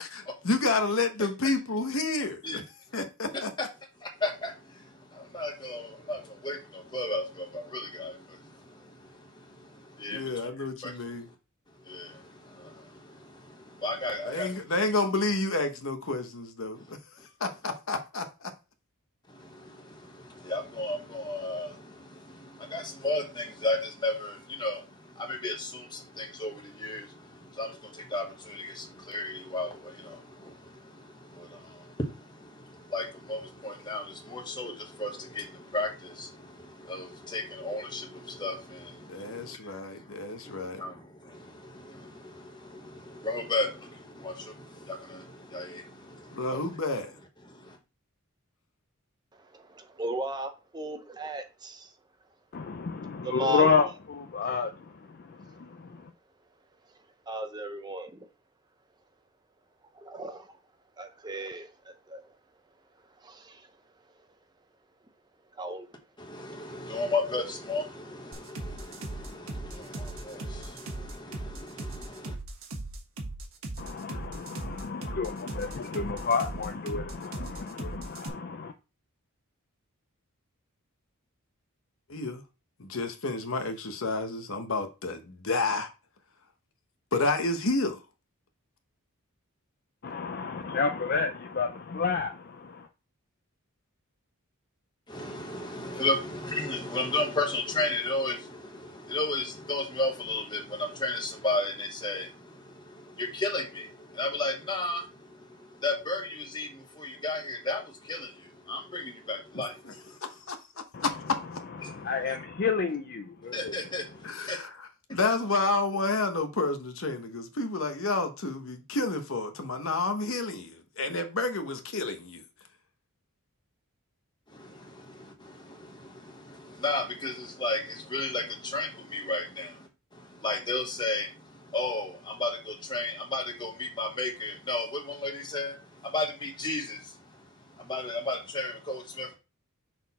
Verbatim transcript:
You got to let the people hear. I'm not going I'm not gonna wait for no clubhouse stuff. I really got it. But yeah, yeah I know what you mean. Yeah. Uh, well, I got, I got, they, ain't, they ain't going to believe you ask no questions, though. yeah, I'm going, I'm going, uh, I got some other things that I just never, you know, I maybe assumed some things over the years. So I'm just going to take the opportunity to get some clarity while, you know, but, um, like the mom was pointing out, it's more so just for us to get in the practice of taking ownership of stuff. And that's right, that's right. Um, Rahul back, Marshall, y'all gonna, y'all eat? Rahul back. Rahul at. Rahul at. How's everyone? Okay, at that. How doing my best, Mom. Doing my best. Doing my part. More do it. Yeah, just finished my exercises. I'm about to die, but I is healed. After that, you about to fly. When I'm doing personal training, it always it always throws me off a little bit when I'm training somebody and they say, "You're killing me," and I be like, "Nah, that burger you was eating before you got here, that was killing you. I'm bringing you back to life. I am healing you." That's why I don't want to have no personal trainer, because people like y'all two be killing for it. To my, no, I'm healing you, and that burger was killing you. Nah, because it's like, it's really like a train with me right now. Like, they'll say, "Oh, I'm about to go train. I'm about to go meet my maker." No, what one lady said? "I'm about to meet Jesus. I'm about to, I'm about to train with Coach Smith."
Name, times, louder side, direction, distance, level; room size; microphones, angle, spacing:
voice 1, 0.4-2.6 2.9-3.5 10.1-11.3 14.3-17.0 17.4-18.5 39.1-40.8 46.3-47.1 82.1-82.4 82.8-85.9 87.1-88.0 110.5-110.6 111.0-111.6 114.2-114.7 115.1-122.4, left 3 dB, 60° left, 1.0 m, -30 dB
voice 2, 4.0-10.4 10.8-10.9 11.8-14.6 19.3-46.7 47.4-47.8 66.2-72.4 95.1-110.2 111.8-111.9 113.5-114.6 124.5-139.4, left 2 dB, 20° left, 1.3 m, -34 dB
voice 3, 49.3-51.9 53.2-53.7 54.4-54.5 57.3-58.3 59.9-60.5 61.0-62.4 63.2-63.7 65.5-66.0, right 1 dB, 20° right, 0.6 m, -36 dB
voice 4, 52.5-56.1 73.8-78.7 90.0-92.9 110.9-111.1 111.8-113.8, left 5 dB, 45° left, 0.5 m, -30 dB
sound 1, 68.3-78.3, right 2 dB, 70° right, 1.3 m, -38 dB
6.3 x 4.3 x 4.1 m
head